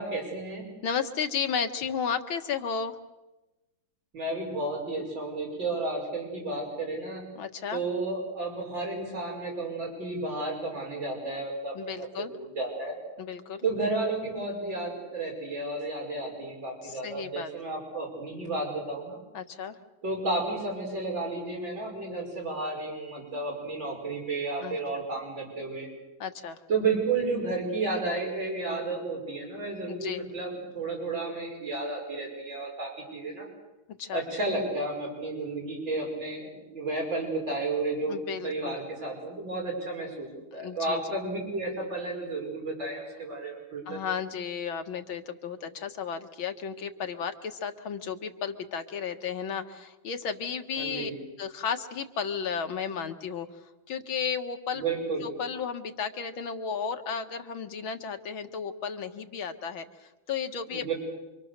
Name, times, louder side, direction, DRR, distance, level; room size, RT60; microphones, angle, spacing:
voice 1, 0.0-0.7 4.1-7.2 7.7-13.0 13.6-19.2 20.0-25.9 26.7-33.5 34.1-44.0 50.8-51.1 54.7-55.2 60.7-60.9, right 3 dB, 70° right, 0 dB, 6.4 m, -32 dB
voice 2, 0.8-3.0 7.3-7.8 11.7-12.3 13.2-13.7 16.8-17.5 19.3-19.8 24.6-24.8 26.2-26.6 29.9-30.2 34.0-34.2 38.1-38.8 40.5-41.0 43.9-51.1 51.4-54.8 55.2-60.9, left 6 dB, 90° left, 6 dB, 2.3 m, -33 dB
26.5 x 25.5 x 6.7 m, 1.0 s
omnidirectional pair, 2.1 m